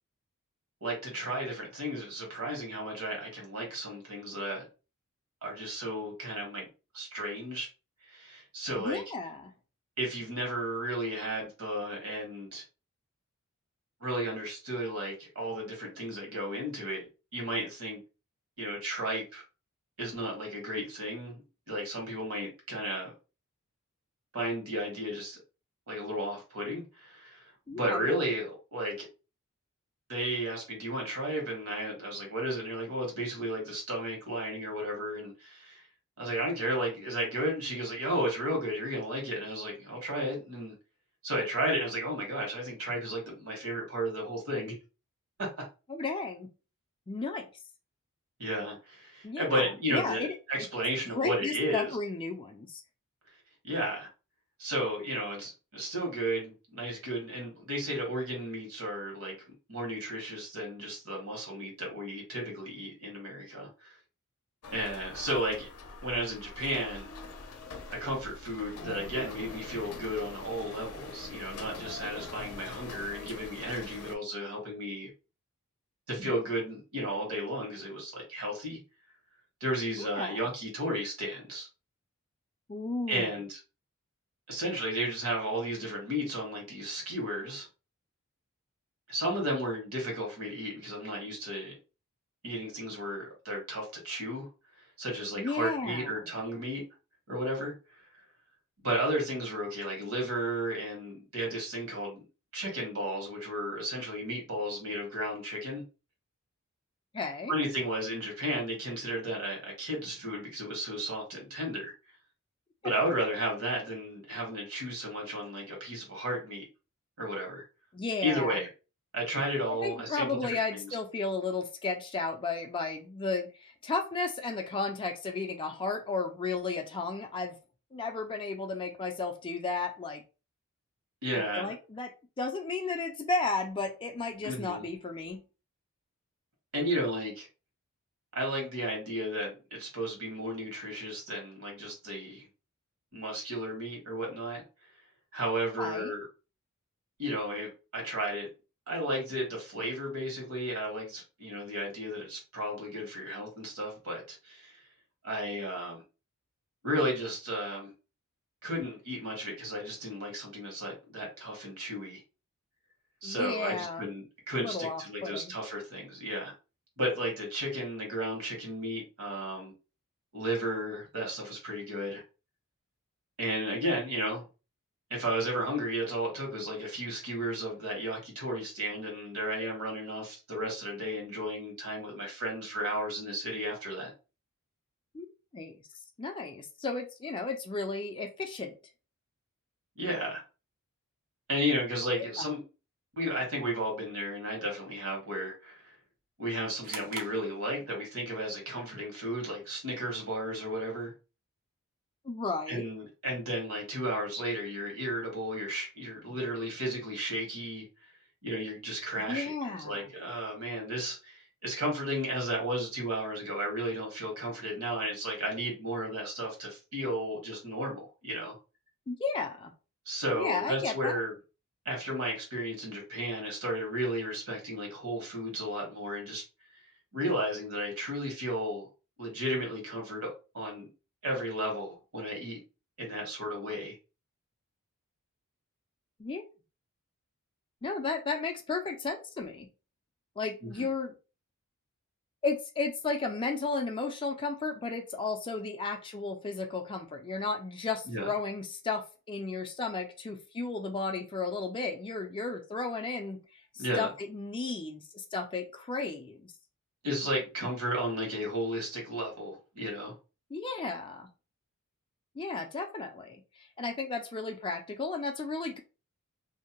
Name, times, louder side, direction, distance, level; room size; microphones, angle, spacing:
voice 1, 0.8-4.6 5.4-6.6 6.9-7.7 8.0-9.0 10.0-12.6 14.0-17.0 17.3-18.0 18.6-19.4 20.0-23.1 24.3-25.4 25.9-29.1 30.1-35.8 36.2-40.7 41.2-44.8 45.4-45.5 48.4-52.0 53.6-54.1 54.6-59.3 59.7-63.9 64.7-65.7 66.0-67.1 67.9-75.1 76.1-78.8 79.6-81.7 83.1-83.6 84.5-87.7 89.1-91.8 92.4-94.5 95.0-96.8 97.3-98.0 98.8-102.2 102.5-105.8 107.5-111.9 112.8-116.6 117.2-117.6 118.2-118.7 119.1-120.9 131.2-131.7 134.4-134.8 136.7-137.5 138.3-142.4 143.1-144.9 145.3-146.3 147.2-148.5 148.9-154.9 155.2-156.0 156.8-157.9 158.6-162.2 163.2-166.5 167.0-169.7 170.3-172.2 173.4-174.4 175.1-184.1 190.0-190.4 191.5-192.6 193.2-195.9 196.4-201.1 202.7-207.9 208.4-218.6 220.0-221.3 221.8-226.4 226.7-226.8 227.1-228.9 229.2-230.9 231.2-232.6 233.0-233.9 240.6-240.9 248.1-248.3 253.8-254.1 257.0-260.1, equal, 70° right, 1.3 m, -34 dB
voice 2, 8.8-9.5 27.7-28.2 45.9-46.5 47.1-47.5 49.2-49.7 49.9-50.7 51.1-52.8 80.0-80.4 82.7-83.4 95.4-96.1 107.1-107.5 112.8-112.9 117.9-118.6 119.8-127.6 127.9-130.2 131.6-132.1 132.4-135.4 145.8-146.1 163.2-164.1 164.6-165.5 185.1-185.3 185.5-185.7 186.2-188.7 192.4-192.5 202.2-202.8 209.3-210.1 219.1-219.7 220.3-221.2 236.2-236.4 237.8-239.7 240.4-241.1 242.4-256.5 260.5-261.3 262.4-265.8, left 4 dB, 20° left, 0.3 m, -34 dB
sound 1, 64.6-74.1, left 4 dB, 80° left, 0.5 m, -44 dB
sound 2, 196.8-198.2, right 5 dB, 40° right, 0.4 m, -44 dB
2.6 x 2.1 x 2.9 m
head